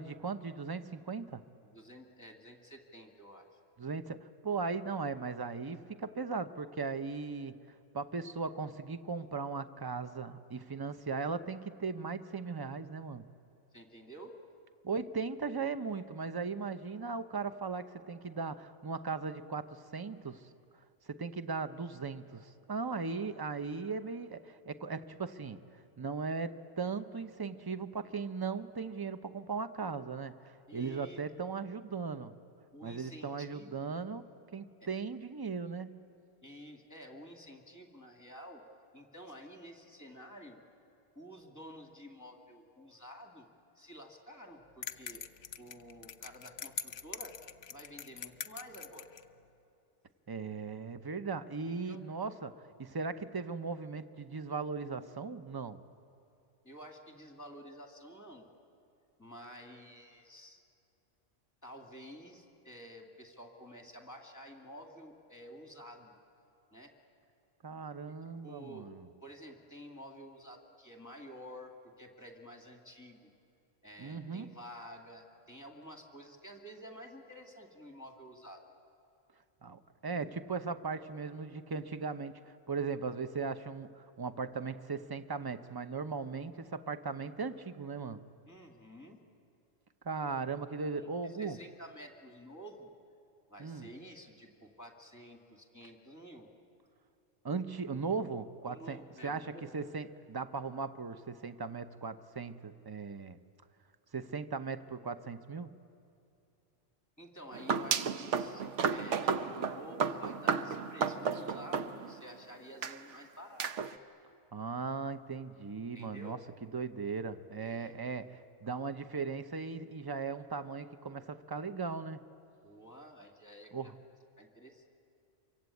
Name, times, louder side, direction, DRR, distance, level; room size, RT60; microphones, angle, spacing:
voice 1, 0.0-1.4 3.8-7.5 7.9-13.2 14.8-20.5 21.1-25.6 26.0-32.3 32.8-34.3 34.5-36.0 50.3-55.8 67.6-69.1 74.0-74.6 79.6-88.2 90.0-91.6 93.6-93.9 97.4-103.4 104.1-105.8 114.5-122.2 123.7-123.9, right 4 dB, 25° right, 10 dB, 0.7 m, -38 dB
voice 2, 1.6-3.6 13.7-14.4 30.7-31.2 32.7-34.0 34.8-34.9 36.4-38.6 38.9-40.6 41.2-43.5 43.8-45.2 45.6-47.4 47.7-49.1 51.7-52.0 56.6-58.5 59.2-60.6 61.6-66.1 66.7-66.9 68.4-68.9 69.2-73.3 73.8-78.6 88.5-89.2 91.0-92.9 93.5-96.5 98.7-99.7 107.2-113.7 115.9-116.4 117.6-117.9 122.6-123.9 124.4-124.9, equal, 15° left, 2 dB, 2.4 m, -51 dB
sound 1, 44.8-49.2, left 7 dB, 60° left, 1.0 m, -43 dB
echo ljubljana castle, 107.5-112.3 112.8-113.0 113.6-113.9, right 6 dB, 75° right, 1.1 m, -33 dB
28.0 x 24.0 x 8.4 m, 2.6 s
omnidirectional pair, 1.2 m